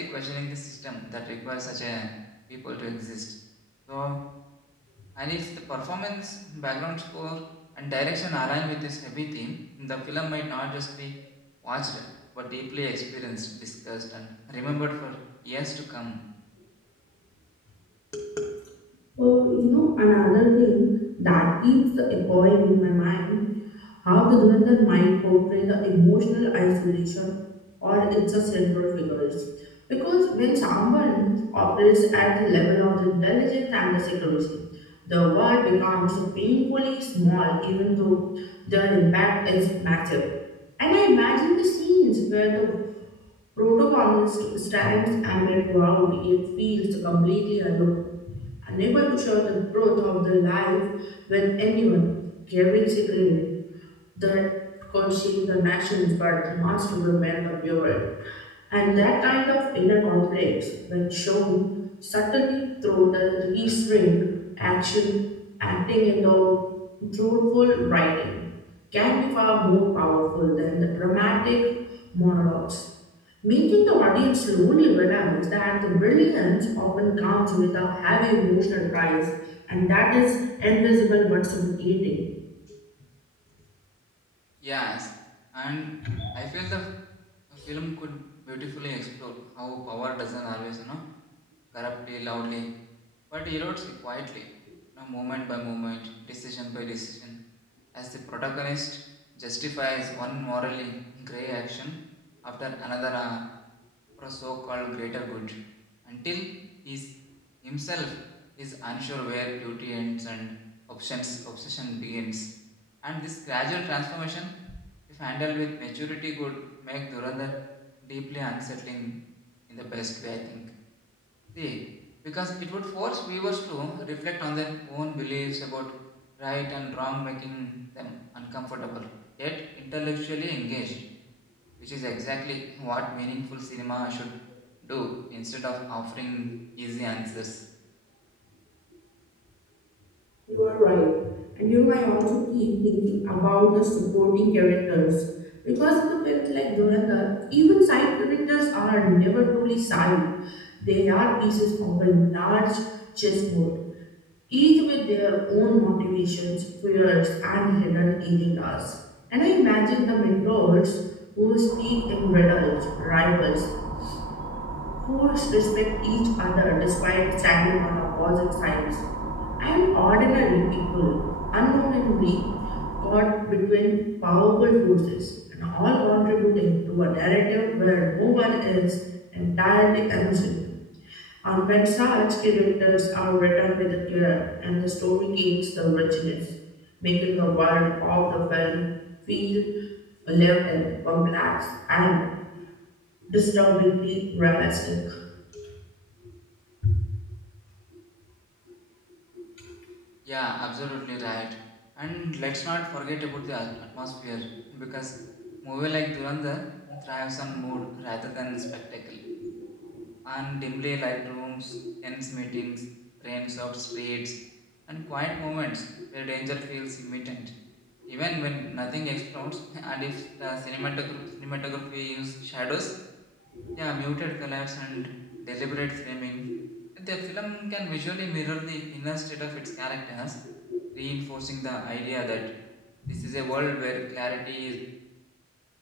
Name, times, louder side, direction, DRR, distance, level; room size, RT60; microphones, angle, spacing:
voice 1, 0.0-2.1 2.5-3.4 3.9-4.2 5.2-7.4 7.8-11.1 11.6-12.0 12.3-15.2 15.4-16.2 18.1-18.6 82.7-82.8 84.6-85.1 85.5-85.9 86.3-86.9 87.5-91.0 91.7-92.7 93.3-94.5 94.9-97.3 97.9-99.0 99.3-102.0 102.4-103.4 104.2-105.6 106.0-106.5 106.8-107.1 107.6-108.1 108.6-110.5 110.9-112.5 113.0-114.5 115.1-117.5 118.0-119.2 119.7-120.6 121.6-121.8 122.2-125.9 126.4-129.1 129.4-131.0 131.8-134.3 134.8-136.5 136.8-137.6 142.2-142.4 195.5-195.7 200.3-201.6 202.0-205.1 205.6-209.2 210.2-211.8 212.0-212.8 213.2-214.4 214.9-215.9 216.1-217.5 218.1-222.9 223.8-225.1 225.4-226.4 227.0-230.4 231.0-232.4 233.1-234.8, left 1 dB, 15° left, 1 dB, 0.8 m, -33 dB
voice 2, 19.2-20.9 21.2-23.4 23.8-27.3 27.8-29.3 29.9-31.3 31.5-34.6 35.1-40.2 40.8-42.7 43.6-48.0 48.3-52.0 52.5-53.4 54.2-54.4 54.9-61.6 62.0-64.2 64.6-65.1 65.6-66.6 67.0-68.4 68.9-71.6 72.1-72.8 73.4-79.2 79.7-82.2 86.2-86.3 87.6-87.7 140.5-141.1 141.6-145.3 145.6-152.8 153.2-153.7 154.5-156.6 156.8-158.9 159.3-161.0 161.4-163.7 164.0-164.2 165.0-168.9 169.6-171.2 171.5-172.4 173.0-173.9 174.2-179.0 179.3-180.6 181.1-186.4 187.0-188.9 189.3-189.6 190.3-192.2 192.5-192.6 193.3-195.2 196.8-196.9 199.6-199.7 207.7-207.8 209.2-209.6 209.9-210.0 213.9-214.0 223.6-223.7 230.7-230.8 233.0-233.2, left 1 dB, 75° left, -4 dB, 2.2 m, -21 dB
Clustered wind buildup for games, 161.7-173.2, right 2 dB, 55° right, 0.6 m, -32 dB
10.5 x 4.9 x 2.3 m, 1.0 s
head